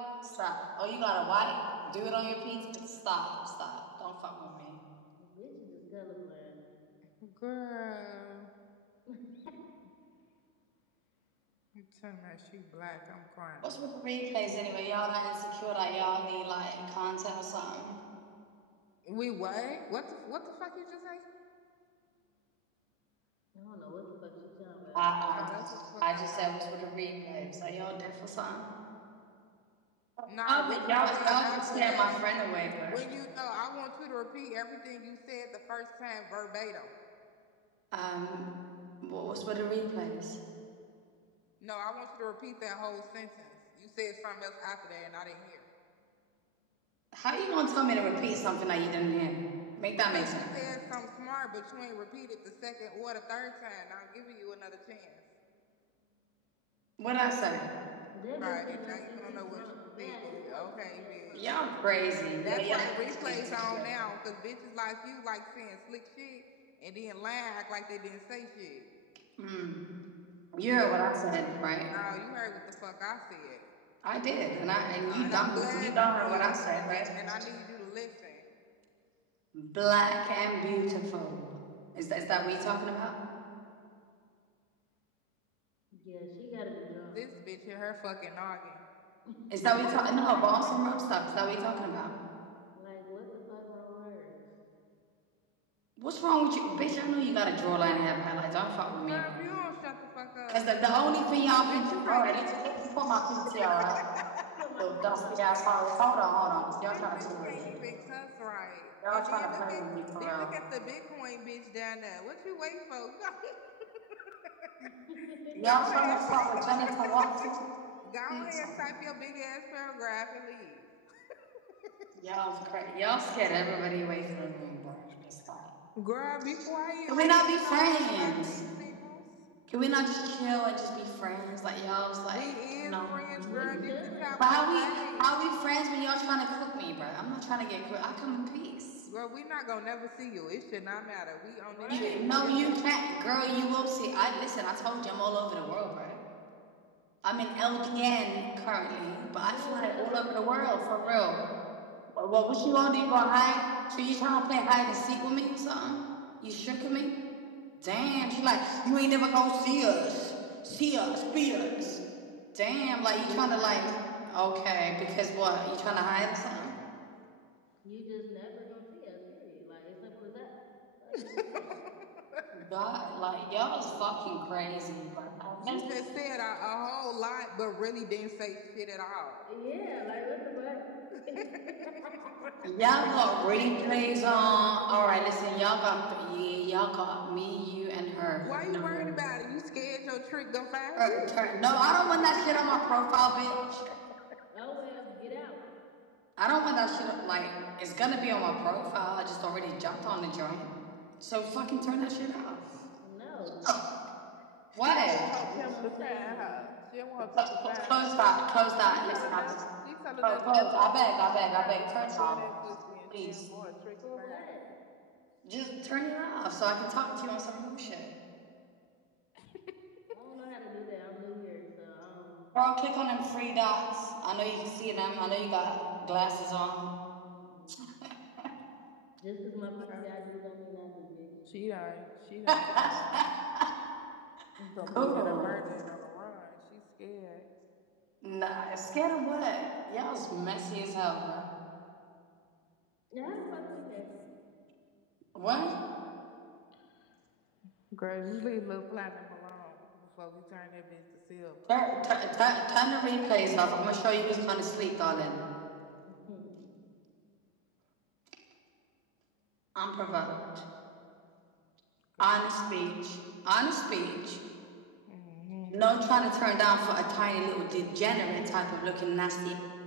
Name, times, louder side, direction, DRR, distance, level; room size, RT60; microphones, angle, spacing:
voice 1, 0.4-2.6 3.0-3.3 3.6-4.8 13.6-17.9 24.9-25.5 26.0-28.7 30.2-33.0 37.9-38.5 39.0-40.4 47.1-49.4 49.8-50.4 57.0-57.6 61.3-62.9 63.3-63.4 63.7-63.8 69.4-69.8 70.5-71.9 74.0-77.1 79.5-81.5 81.9-83.1 89.5-92.1 96.0-99.4 100.5-104.0 104.8-107.6 109.0-110.5 115.6-117.6 118.3-118.7 122.2-125.7 127.1-128.4 129.7-132.5 132.8-133.1 133.7-133.9 134.4-138.7 141.9-146.2 147.2-151.4 152.2-156.0 156.4-157.1 157.8-160.3 160.6-162.0 162.5-163.9 164.3-166.8 172.7-175.8 182.6-189.1 191.0-193.5 196.4-197.5 197.8-200.7 201.2-202.6 203.6-203.8 204.7-205.2 207.3-207.5 207.9-209.4 210.2-212.4 213.1-213.5 215.4-218.1 222.5-226.9 227.8-228.5 232.5-233.3 233.5-233.7 234.5-234.7 235.0-235.5 238.2-241.5 245.3-245.8 251.7-255.4 259.7-260.4 262.2-263.2 263.4-264.4 265.7-269.5, right 7 dB, 85° right, 2 dB, 4.3 m, -30 dB
voice 2, 5.1-6.6 9.1-9.5 14.4-14.6 23.5-25.0 58.1-61.7 62.0-62.7 85.9-87.2 89.3-89.4 89.6-91.0 92.7-94.3 101.1-101.2 101.5-102.0 104.6-105.6 106.3-108.2 114.8-115.9 128.8-129.0 133.3-135.4 141.7-142.8 149.3-151.5 161.1-162.0 163.2-163.9 167.8-170.5 171.0-171.7 173.5-174.0 179.4-180.9 181.3-181.4 181.8-182.5 183.4-184.5 184.7-185.6 192.2-192.7 194.5-195.6 203.0-203.6 205.5-206.5 214.0-214.6 220.1-222.5 227.2-227.8 229.2-231.3 234.6-235.1 243.1-244.3 253.4-253.7 254.0-254.1 256.1-256.7, left 4 dB, 90° left, 0 dB, 5.3 m, -44 dB
voice 3, 7.2-8.5 11.7-13.8 19.0-21.2 25.3-26.6 30.3-32.2 32.8-36.9 41.6-45.7 50.0-55.2 58.4-59.6 60.0-61.4 62.4-66.4 66.8-68.8 70.6-71.0 71.9-73.6 75.0-78.4 87.1-88.8 99.0-100.6 101.6-102.9 103.5-104.6 105.5-105.8 106.9-109.8 110.2-114.9 115.2-115.3 115.5-117.5 118.0-122.1 126.0-129.2 132.2-135.3 139.1-142.7 160.6-160.8 171.1-171.8 172.3-172.4 172.8-172.9 175.6-179.5 181.1-181.4 182.1-182.5 188.4-191.3 194.6-194.7 204.7-208.1 208.8-209.6 209.8-211.1 211.6-214.5 219.3-219.6 229.9-230.2 231.5-233.2 234.8-237.4 243.2-243.9 247.9-251.0 251.3-251.6 262.2-262.4 265.1-265.8, left 11 dB, 55° left, 7 dB, 1.6 m, -41 dB
23.5 x 16.0 x 10.0 m, 2.3 s
supercardioid pair, 150°, 40 cm